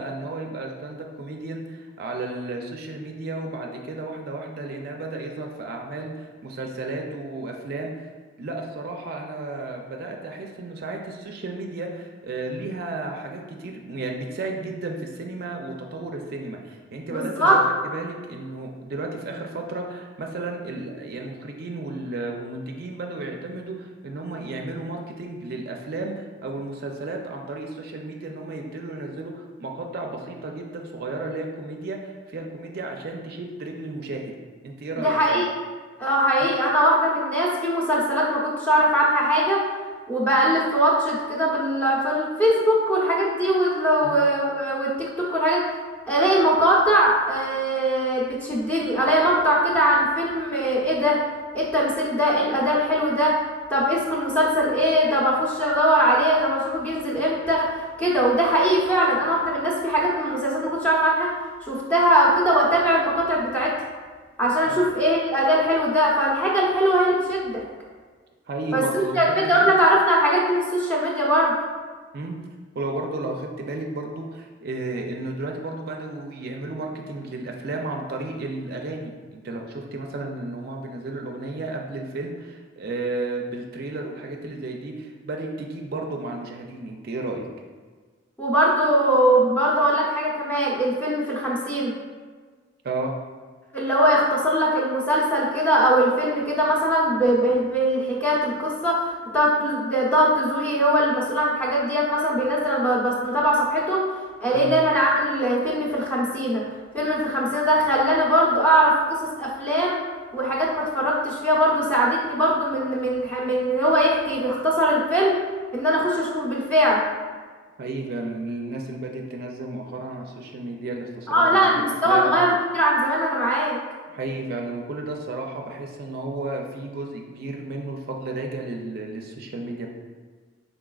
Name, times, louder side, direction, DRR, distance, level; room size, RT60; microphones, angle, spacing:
voice 1, 0.0-7.9 8.4-34.3 34.6-35.5 44.0-44.2 64.7-64.8 68.5-69.2 69.4-69.7 72.1-72.4 72.8-87.5 92.8-93.2 104.5-104.7 117.8-121.7 122.1-122.3 124.1-130.0, right 2 dB, 55° right, 1 dB, 0.4 m, -33 dB
voice 2, 17.1-17.6 34.9-35.4 36.0-39.7 40.1-45.7 46.1-51.2 51.5-53.3 53.7-57.7 58.0-61.3 61.7-63.7 64.4-67.6 68.7-71.5 88.4-91.9 93.7-99.0 99.3-104.0 104.4-106.6 106.9-110.0 110.3-115.4 115.7-117.0 121.3-123.8, equal, 10° left, -5 dB, 0.8 m, -21 dB
4.9 x 3.9 x 2.3 m, 1.4 s
head